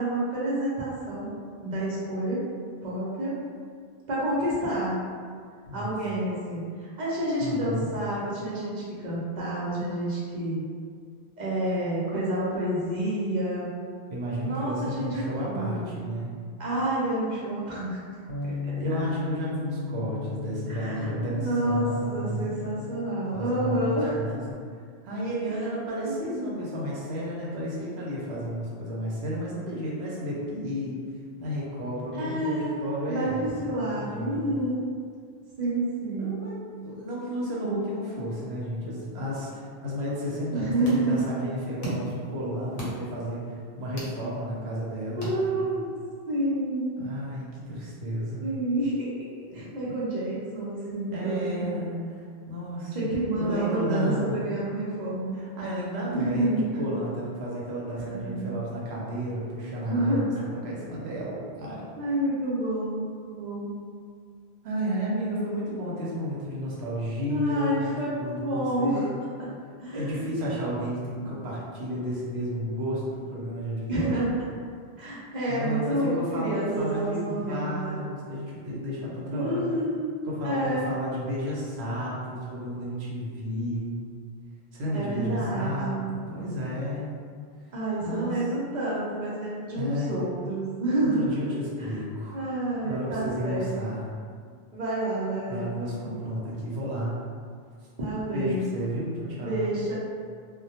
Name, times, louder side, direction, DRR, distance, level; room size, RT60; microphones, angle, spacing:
voice 1, 0.0-1.3 1.6-2.4 2.8-3.3 4.1-5.0 5.7-10.6 11.4-13.7 14.4-16.0 16.6-18.0 18.4-18.7 20.7-24.1 25.5-25.6 26.0-26.5 32.1-34.9 35.6-36.5 40.5-41.2 45.2-45.9 46.3-47.0 48.4-49.3 49.5-51.7 52.9-55.5 56.1-56.9 57.9-58.6 59.9-60.3 62.0-63.7 67.3-69.1 69.4-69.5 69.8-70.2 71.1-71.4 73.9-74.5 75.0-78.0 79.3-80.1 80.4-80.9 84.9-86.2 87.7-91.3 91.8-92.0 92.3-93.7 94.7-95.7 98.0-98.7 99.4-99.9, right 1 dB, 50° right, -8 dB, 0.6 m, -29 dB
voice 2, 7.4-7.9 14.1-16.3 18.8-22.4 23.3-24.6 25.0-31.0 31.4-34.5 36.2-45.8 47.0-48.5 49.8-49.9 51.1-52.1 52.5-53.1 53.3-54.3 55.3-61.9 64.6-69.2 69.9-74.1 75.5-79.7 80.2-84.0 84.7-87.1 88.0-88.3 89.7-90.2 91.0-92.4 92.8-94.1 95.5-97.2 98.3-99.6, equal, 75° right, -5 dB, 0.9 m, -32 dB
Bass guitar, 18.3-24.5, left 5 dB, 85° left, 0.9 m, -36 dB
sound 1, 40.3-46.0, right 1 dB, 60° left, 0.8 m, -40 dB
2.1 x 2.1 x 2.7 m, 2.1 s
omnidirectional pair, 1.1 m